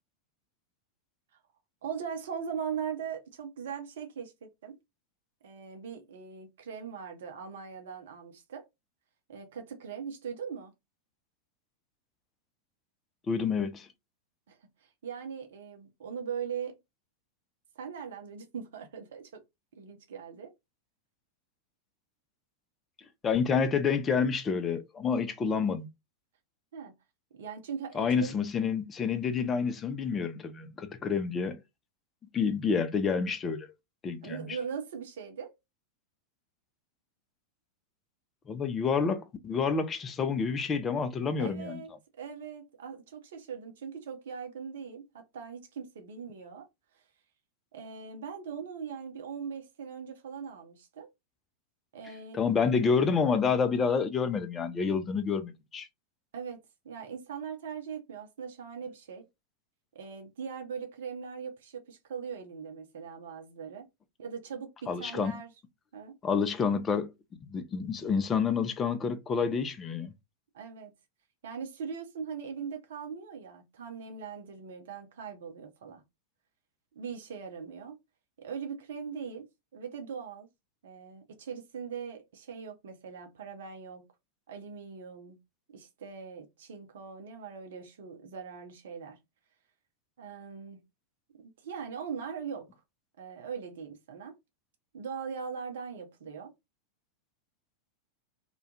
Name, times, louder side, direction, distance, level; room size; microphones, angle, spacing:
voice 1, 1.8-4.7 5.4-8.7 9.3-10.7 14.5-16.8 17.8-19.4 19.8-20.5 26.7-26.9 27.3-28.3 34.2-35.5 41.4-41.9 42.2-46.7 47.7-51.1 51.9-52.4 56.3-59.2 59.9-63.8 64.2-65.5 65.9-66.1 70.5-70.9 71.4-76.0 76.9-78.0 78.4-80.5 80.8-84.0 84.5-85.4 85.7-89.2 90.2-90.8 91.4-92.7 93.2-94.4 94.9-96.5, right 6 dB, 60° right, 0.6 m, -40 dB
voice 2, 13.3-13.9 23.2-25.9 27.9-31.6 32.3-33.7 34.0-34.5 38.5-41.8 52.3-55.9 64.9-65.4 66.2-67.1 67.5-70.1, left 5 dB, 20° left, 0.4 m, -28 dB
2.3 x 2.1 x 2.7 m
figure-of-eight pair, 90°, 0 cm